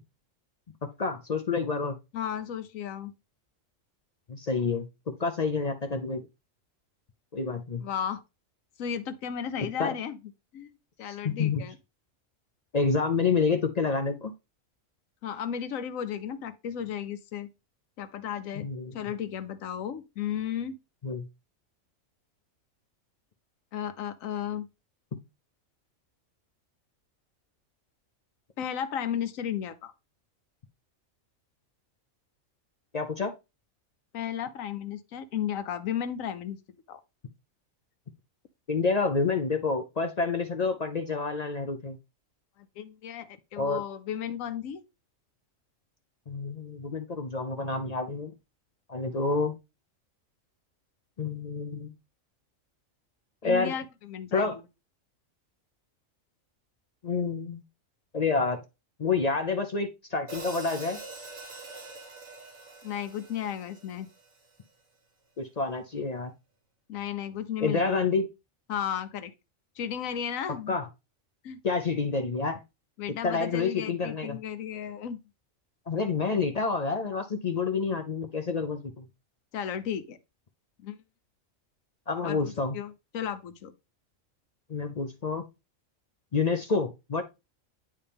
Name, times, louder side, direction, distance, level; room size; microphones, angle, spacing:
voice 1, 1.0-1.9 4.3-6.3 7.3-7.8 9.8-9.9 11.1-11.6 12.7-14.3 18.5-18.9 21.0-21.3 32.9-33.3 38.7-42.0 43.6-43.8 46.3-48.3 48.9-49.6 51.2-51.9 53.4-53.7 54.3-54.6 57.0-57.6 58.1-58.6 59.0-61.0 65.4-66.3 67.6-68.3 70.7-70.9 71.6-72.6 73.2-74.4 75.9-79.1 82.1-82.8 84.7-85.4 86.3-87.2, left 4 dB, 45° left, 0.5 m, -28 dB
voice 2, 2.1-3.1 7.8-8.2 8.8-10.2 10.5-10.7 11.0-11.8 15.2-17.5 18.0-18.7 18.9-20.7 23.7-24.7 28.6-29.9 34.1-36.6 36.9-37.0 42.8-44.8 53.4-54.6 62.8-64.1 66.9-68.0 68.7-69.3 69.8-70.8 71.4-71.6 73.0-75.2 79.5-80.2 80.8-81.0 82.2-83.8, left 9 dB, 85° left, 1.1 m, -34 dB
Hi-hat, 60.3-64.5, right 3 dB, 60° right, 1.8 m, -44 dB
8.6 x 4.2 x 3.5 m
omnidirectional pair, 1.4 m